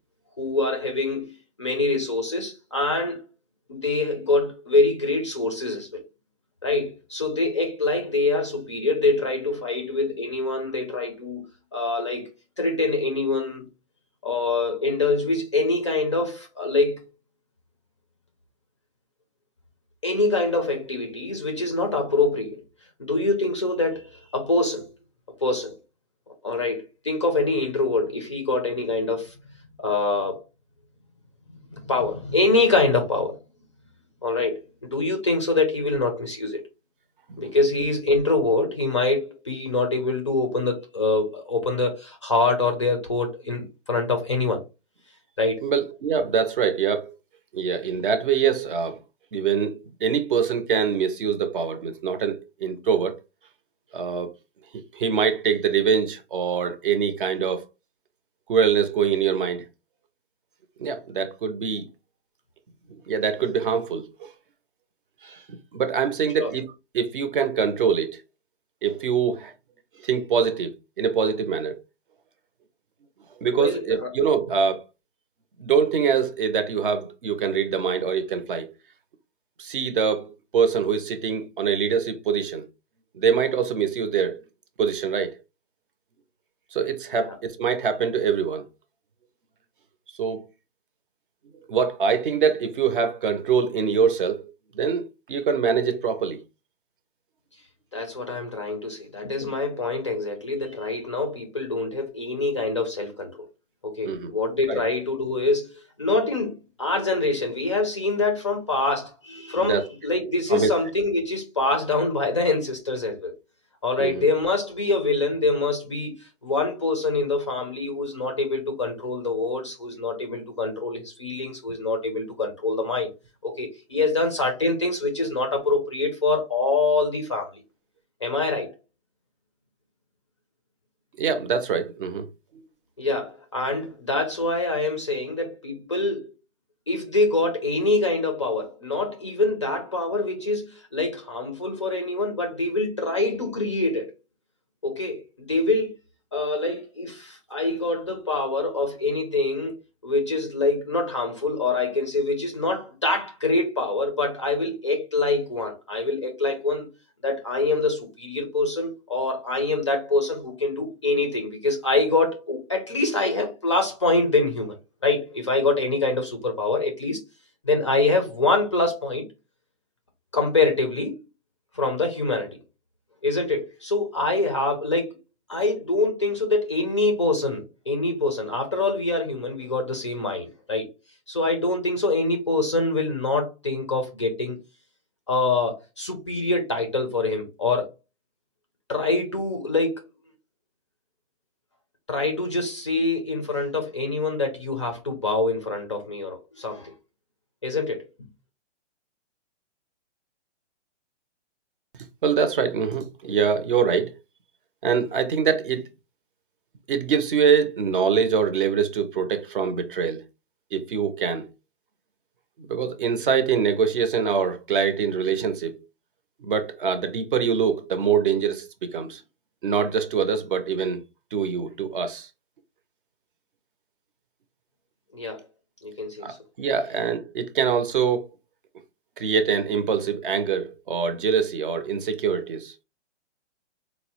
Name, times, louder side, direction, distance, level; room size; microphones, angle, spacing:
voice 1, 0.4-3.2 3.7-6.0 6.6-11.4 11.7-12.3 12.6-13.7 14.2-17.1 20.0-22.6 23.0-24.9 25.4-25.8 26.4-29.3 29.8-30.4 31.7-33.4 34.2-36.7 37.4-44.6 45.4-45.6 66.4-66.5 73.5-74.1 87.2-87.3 97.9-103.5 103.8-113.4 113.8-123.1 123.4-127.6 128.2-128.7 133.0-136.3 136.9-144.1 144.8-145.9 146.3-149.8 150.0-156.9 157.2-164.7 165.0-167.2 167.6-169.3 170.3-171.1 171.7-172.6 173.2-175.2 175.5-180.9 181.3-184.6 185.3-187.9 188.9-190.0 192.1-196.9 197.6-198.0 225.1-225.4 225.8-226.4, left 3 dB, 25° left, 0.4 m, -25 dB
voice 2, 45.6-47.1 47.5-49.0 49.3-53.2 53.9-54.3 54.7-57.6 58.5-59.6 60.8-61.9 62.9-64.3 65.2-68.2 68.8-69.5 70.0-71.8 73.4-74.8 75.6-78.7 79.6-82.7 83.1-84.4 84.8-85.4 86.7-88.7 90.2-90.5 91.7-96.4 104.0-104.3 104.7-104.8 109.6-109.9 110.5-110.7 114.0-114.2 131.2-132.3 202.2-204.1 204.8-205.8 206.9-210.2 210.7-211.5 212.7-215.8 216.4-219.2 219.6-221.0 221.3-222.3 226.2-228.3 229.2-232.7, right 6 dB, 45° right, 0.6 m, -24 dB
4.2 x 2.0 x 2.8 m
hypercardioid pair, 155°, 36 cm